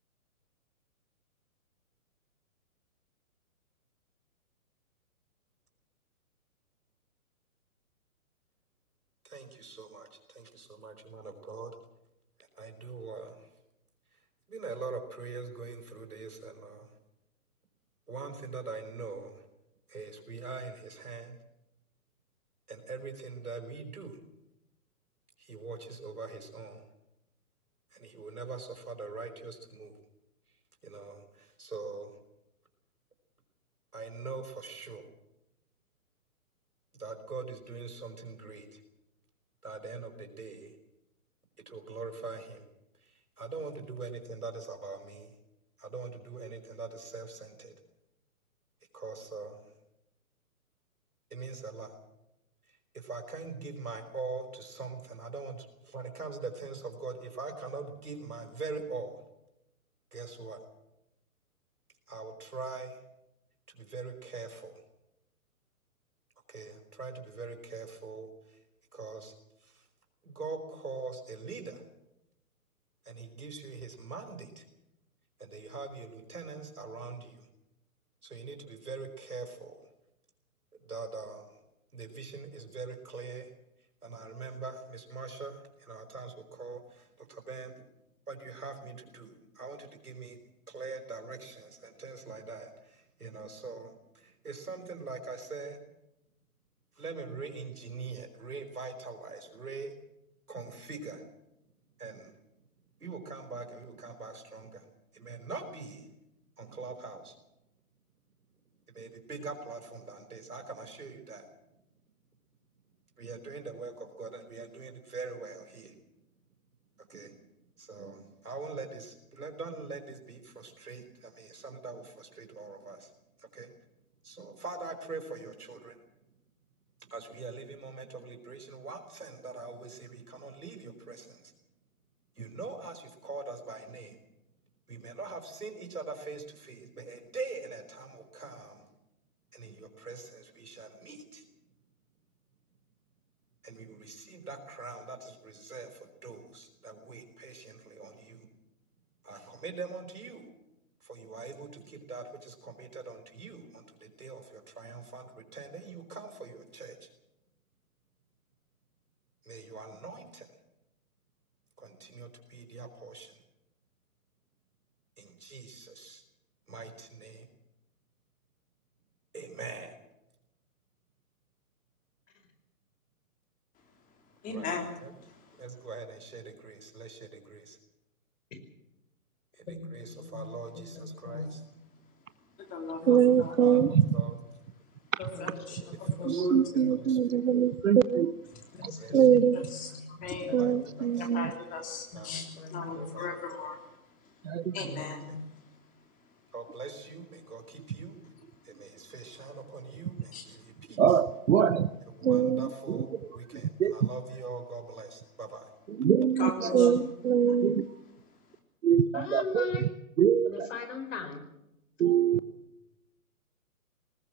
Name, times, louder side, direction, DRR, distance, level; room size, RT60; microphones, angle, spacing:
voice 1, 9.2-11.8 12.6-13.5 14.5-16.9 18.1-19.4 19.9-21.4 22.7-24.2 25.4-26.8 27.9-29.9 30.8-32.2 33.9-35.0 36.9-38.8 39.6-40.7 41.7-42.6 43.0-45.3 45.8-47.7 48.9-49.7 51.3-51.9 52.7-59.2 60.1-60.6 62.1-63.0 63.7-64.8 66.5-68.6 68.9-69.3 69.6-69.8 70.2-71.8 73.1-74.7 75.4-77.5 78.2-79.8 80.8-81.6 81.9-83.5 84.0-87.7 88.3-90.4 90.7-95.8 97.0-99.9 100.5-101.2 102.0-102.3 103.0-104.9 105.1-106.1 106.6-107.4 108.9-111.4 113.2-115.9 117.1-117.4 117.8-123.1 123.4-123.7 124.2-126.0 127.0-131.5 132.4-134.2 134.9-138.9 139.5-141.4 143.6-148.5 149.2-150.5 151.0-157.1 159.4-160.5 161.8-163.4 165.2-166.2 166.7-167.5 169.3-170.0 174.5-174.8 175.0-175.1 175.6-177.8 179.6-181.6 183.6-183.8 184.1-184.4 186.2-186.4 186.9-187.4 189.0-189.2 190.6-191.3 192.1-192.3 193.0-193.2 196.5-198.2 198.6-201.0 202.1-205.7, right 4 dB, 90° right, 5 dB, 5.4 m, -43 dB
voice 2, 174.4-175.6 182.6-183.6 185.4-186.6 186.9-187.1 189.5-189.9 190.2-190.6 191.0-192.5 192.7-194.5 194.7-195.2 198.8-199.5 200.3-200.7 206.4-206.9, left 5 dB, 20° left, 3 dB, 3.5 m, -39 dB
voice 3, 179.7-181.6 183.0-183.3 183.6-184.0 185.3-186.9 188.8-191.0 192.1-193.2 194.9-195.5 206.4-207.1 209.1-209.9 210.4-211.4, left 4 dB, 55° left, 7 dB, 5.1 m, -40 dB
voice 4, 183.1-184.0 186.2-188.3 189.1-189.6 190.5-191.5 194.4-194.8 201.0-201.9 202.2-203.0 203.5-204.1 206.0-207.8 208.8-209.7 210.2-210.7 212.0-212.4, right 9 dB, 60° right, 15 dB, 1.0 m, -24 dB
19.5 x 19.5 x 7.9 m, 0.88 s
hypercardioid pair, 135°, 44 cm